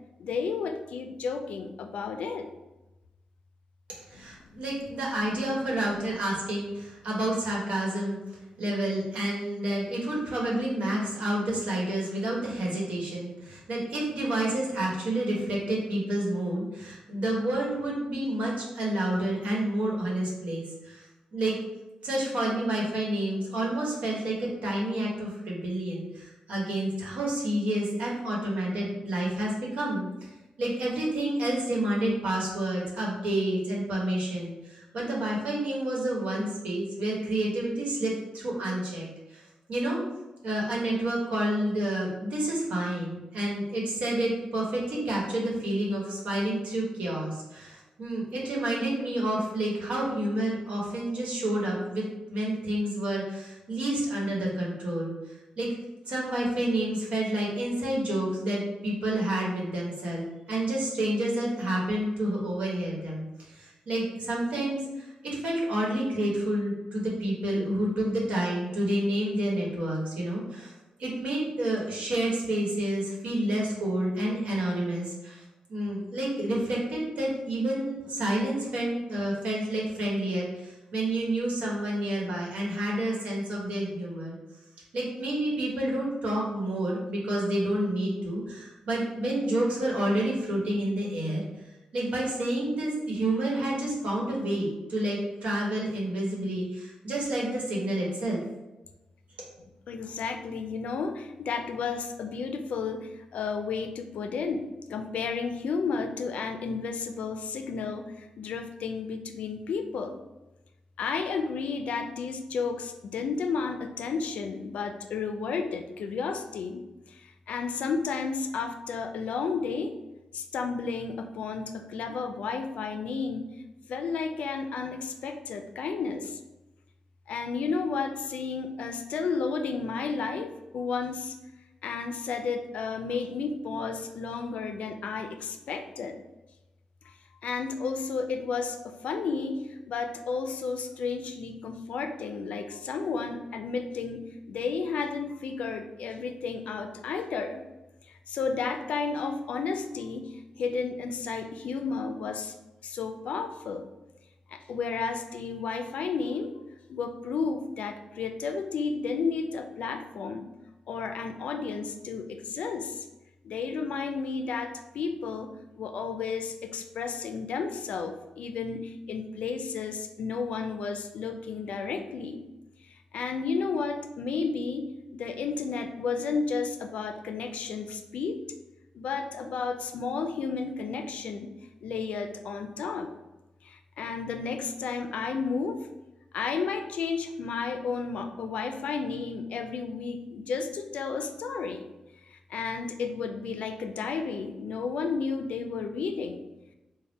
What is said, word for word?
they would keep joking about it. Like the idea of a router asking about sarcasm level, and that it would probably max out the sliders without the hesitation. That if devices actually reflected people's mood, the world would be much a louder and more honest place. Like such foggy Wi-Fi names almost felt like a tiny act of rebellion against how serious and automated life has become. Like everything else demanded passwords, updates, and permission. But the Wi Fi name was the one space where creativity slipped through unchecked. You know, uh, a network called uh, This Is Fine, and it said it perfectly captured the feeling of smiling through chaos. Hmm, it reminded me of like how humor often just showed up with when things were least under the control. Like some Wi-Fi names felt like inside jokes that people had with themselves, and just strangers that happened to overhear them. Like sometimes it felt oddly grateful to the people who took the time to rename their networks, you know. It made the shared spaces feel less cold and anonymous. Mm, like reflected that even silence felt, uh, felt like friendlier when you knew someone nearby and had a sense of their humor. Like maybe people don't talk more because they don't need to, but when jokes were already floating in the air, like by saying this, humor had just found a way to like travel invisibly, just like the signal itself. Exactly, you know, that was a beautiful uh, way to put it, comparing humor to an invisible signal drifting between people. I agree that these jokes didn't demand attention but rewarded curiosity. And sometimes, after a long day, stumbling upon a clever Wi Fi name felt like an unexpected kindness. And you know what? Seeing uh, still loading my life once and said it uh, made me pause longer than I expected. And also, it was funny but also strangely comforting, like someone admitting they hadn't figured everything out either. So, that kind of honesty hidden inside humor was so powerful. Whereas the Wi Fi name were proof that creativity didn't need a platform or an audience to exist. They remind me that people were always expressing themselves, even in places no one was looking directly. And you know what? Maybe the internet wasn't just about connection speed, but about small human connection layered on top. And the next time I move, I might change my own mo- Wi-Fi name every week just to tell a story. And it would be like a diary no one knew they were reading.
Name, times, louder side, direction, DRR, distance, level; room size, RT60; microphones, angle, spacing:
voice 1, 0.2-2.5 4.1-4.6 99.9-110.2 111.0-116.8 117.1-120.0 120.3-123.5 123.9-126.4 127.3-131.4 131.8-136.2 137.0-147.6 148.0-152.5 152.8-153.9 154.5-156.5 156.9-160.5 160.9-163.1 163.4-165.5 165.7-172.5 172.8-178.4 178.9-181.5 181.8-183.1 183.6-185.9 186.3-191.8 192.2-196.4, left 5 dB, 85° left, 7 dB, 0.3 m, -32 dB
voice 2, 4.1-8.2 8.6-21.1 21.3-21.5 22.0-30.3 30.6-40.0 40.4-52.0 52.3-55.2 55.6-55.7 56.1-70.7 71.0-75.4 75.7-84.4 84.9-91.4 91.9-98.4, right 1 dB, 85° right, -3 dB, 1.0 m, -29 dB
3.9 x 2.1 x 3.5 m, 1.0 s
wide cardioid pair, 170°, 2 cm